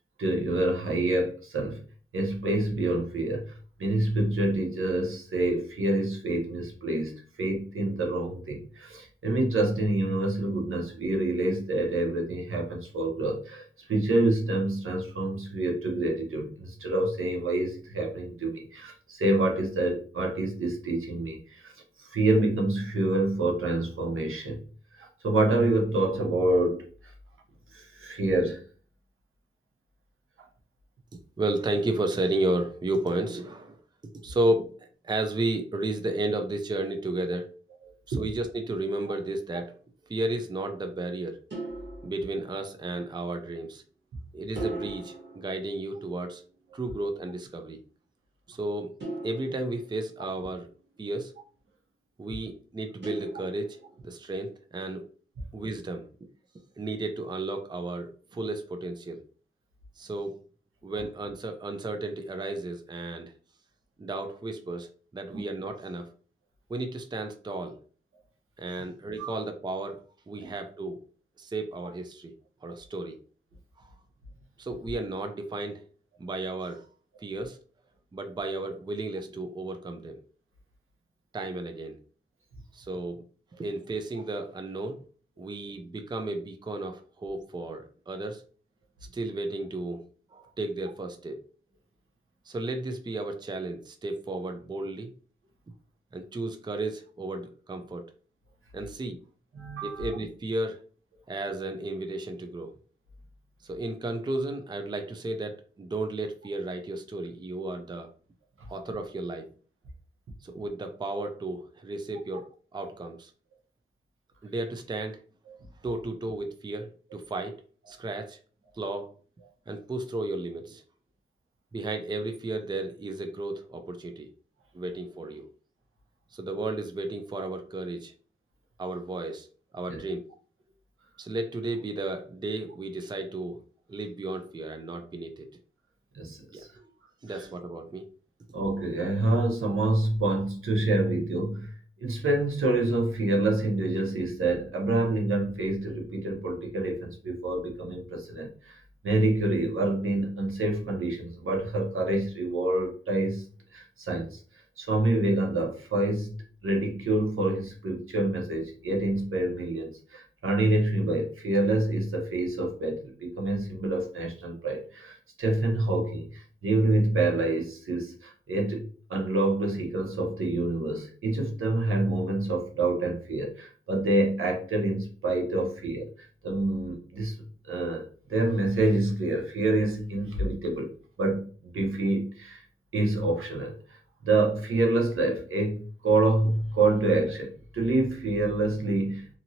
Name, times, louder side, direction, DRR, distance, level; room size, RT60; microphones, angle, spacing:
voice 1, 0.2-1.8 2.1-21.7 22.0-24.6 24.9-26.9 27.7-28.6 38.1-38.2 65.3-65.4 69.2-69.3 70.4-70.5 99.5-100.1 129.9-130.0 136.1-136.7 137.3-137.4 138.5-141.7 142.0-153.5 153.7-154.4 154.8-156.3 156.6-168.8 169.1-180.9 181.2-182.6 182.9-189.3, right 2 dB, 85° right, -1 dB, 0.9 m, -27 dB
voice 2, 31.4-33.8 34.1-34.7 35.0-37.5 38.1-39.8 40.0-41.4 42.0-43.8 44.3-46.4 46.7-47.8 48.5-50.7 51.0-51.3 52.2-55.0 55.5-56.1 56.8-59.2 60.0-60.4 60.8-63.3 64.0-66.1 66.7-67.8 68.6-70.0 70.3-71.0 71.4-72.3 72.6-73.2 74.6-75.9 76.2-76.9 77.2-77.6 78.1-80.2 81.3-82.0 82.7-83.2 83.6-85.0 85.4-88.5 89.0-90.0 90.3-91.4 92.5-95.1 96.1-98.1 98.7-99.2 99.8-100.8 101.3-102.8 103.6-108.1 108.7-109.5 110.4-113.3 114.4-115.2 115.8-117.5 117.9-118.4 118.7-119.1 119.7-120.8 121.7-124.3 124.7-125.4 126.3-128.1 128.8-129.5 129.7-130.2 131.2-133.6 133.9-135.5 136.5-136.8 137.2-138.0, right 2 dB, 20° right, 7 dB, 0.4 m, -33 dB
sound 1, 41.5-43.0 44.6-46.5 49.0-50.7 53.0-54.2, right 2 dB, 60° right, 1.4 m, -40 dB
2.9 x 2.7 x 2.7 m, 0.41 s
wide cardioid pair, 90°, 21 cm